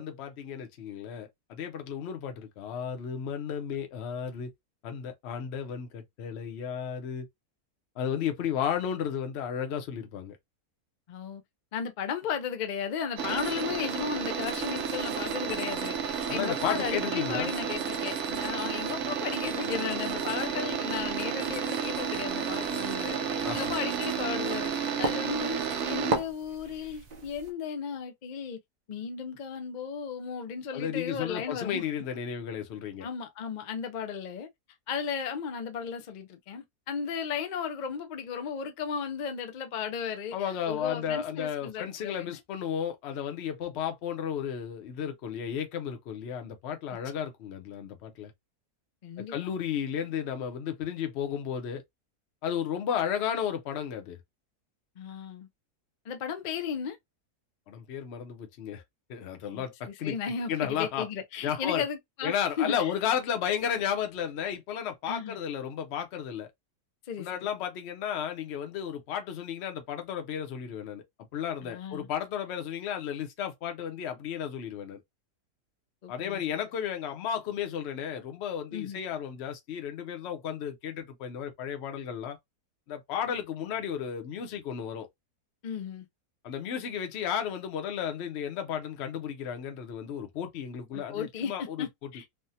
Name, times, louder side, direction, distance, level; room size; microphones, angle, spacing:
voice 1, 0.0-4.5 4.8-7.3 8.0-10.4 16.3-17.5 23.4-23.7 30.7-33.1 40.3-48.3 49.2-51.8 52.4-54.2 57.7-58.8 59.1-60.1 60.5-61.1 61.4-61.8 62.2-66.5 67.2-71.0 71.3-75.0 76.1-82.4 82.9-85.1 86.4-92.1, left 8 dB, 55° left, 0.8 m, -33 dB
voice 2, 11.1-11.4 11.7-25.6 25.8-28.6 28.9-31.8 33.0-34.5 34.9-40.3 40.7-42.4 49.0-49.5 55.0-55.5 56.1-57.0 59.4-62.9 65.1-65.4 67.1-67.5 71.6-72.1 76.0-76.4 78.7-79.0 85.6-86.1 90.9-92.2, left 7 dB, 70° left, 0.4 m, -35 dB
sound 1, 13.2-26.2, right 7 dB, 65° right, 0.8 m, -32 dB
sound 2, 13.2-27.5, right 3 dB, 90° right, 0.3 m, -41 dB
3.5 x 2.2 x 2.7 m
omnidirectional pair, 1.6 m